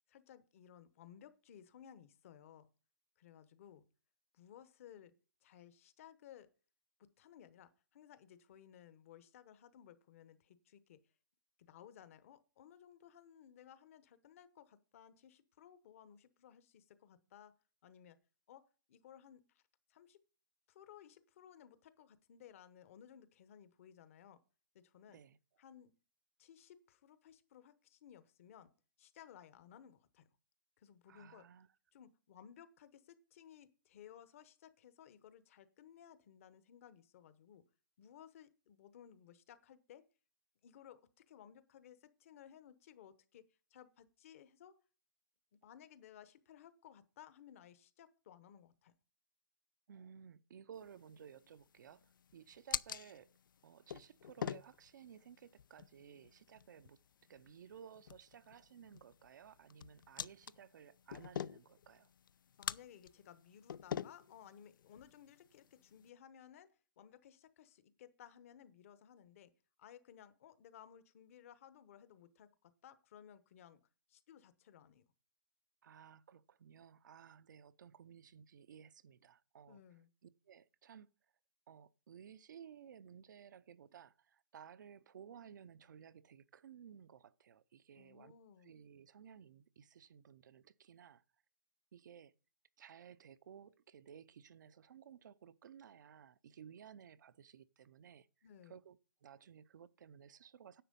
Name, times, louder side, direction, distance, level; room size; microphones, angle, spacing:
voice 1, 0.1-2.7 3.2-3.8 4.3-5.1 5.4-6.5 7.0-11.0 11.6-17.6 17.8-18.2 18.5-19.6 19.9-20.2 20.7-24.4 24.7-25.2 25.6-25.9 26.4-28.7 29.0-30.3 30.8-31.5 31.9-37.6 38.0-40.0 40.6-43.4 43.7-44.7 45.6-48.9 62.6-66.7 67.0-69.5 69.8-73.8 74.1-75.0 79.7-80.1 88.0-88.7 98.4-98.8, left 9 dB, 40° left, 1.0 m, -59 dB
voice 2, 31.1-31.7 49.9-53.3 53.6-57.0 57.3-62.1 75.8-79.8 80.2-81.1 81.7-88.3 88.6-91.2 91.9-92.3 92.8-98.3 98.6-100.8, right 8 dB, 60° right, 0.7 m, -57 dB
sound 1, 50.7-66.1, left 8 dB, 75° left, 0.4 m, -47 dB
10.0 x 7.2 x 5.3 m
hypercardioid pair, 160°, 11 cm